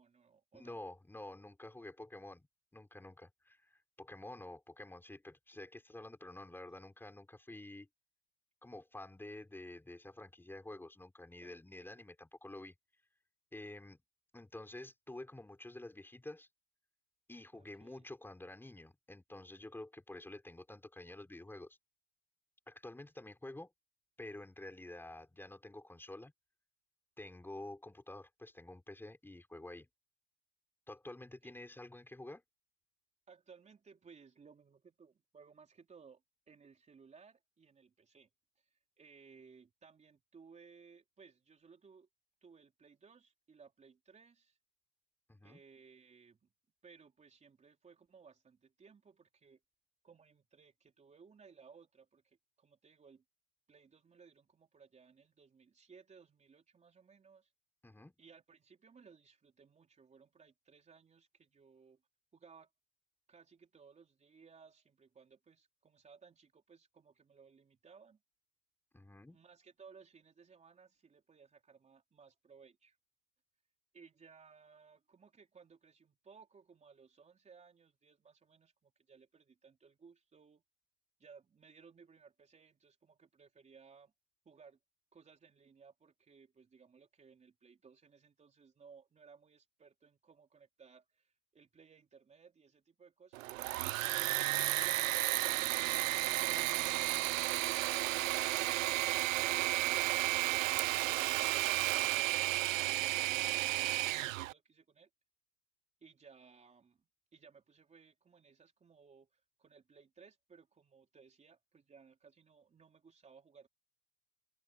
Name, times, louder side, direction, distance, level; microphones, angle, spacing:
voice 1, 0.0-0.8 11.4-12.0 17.5-18.1 31.4-31.5 33.3-36.2 36.5-38.3 38.6-42.1 42.4-44.6 45.4-46.5 46.8-49.6 50.0-53.2 53.7-57.5 58.2-62.0 62.3-62.7 63.3-68.2 69.3-73.0 73.9-80.6 81.2-84.1 84.5-84.8 85.1-93.6 101.8-105.1 106.0-113.7, right 5 dB, 15° right, 4.0 m, -61 dB
voice 2, 0.5-2.5 2.7-7.9 8.6-12.7 13.5-14.0 14.3-16.5 17.3-21.8 22.7-23.7 24.2-26.3 27.2-29.9 30.9-32.4 45.3-45.6 57.8-58.1 68.9-69.4, left 1 dB, 5° left, 4.3 m, -49 dB
Engine / Mechanisms, 93.3-104.5, right 17 dB, 75° right, 1.1 m, -33 dB
supercardioid pair, 130°, 39 cm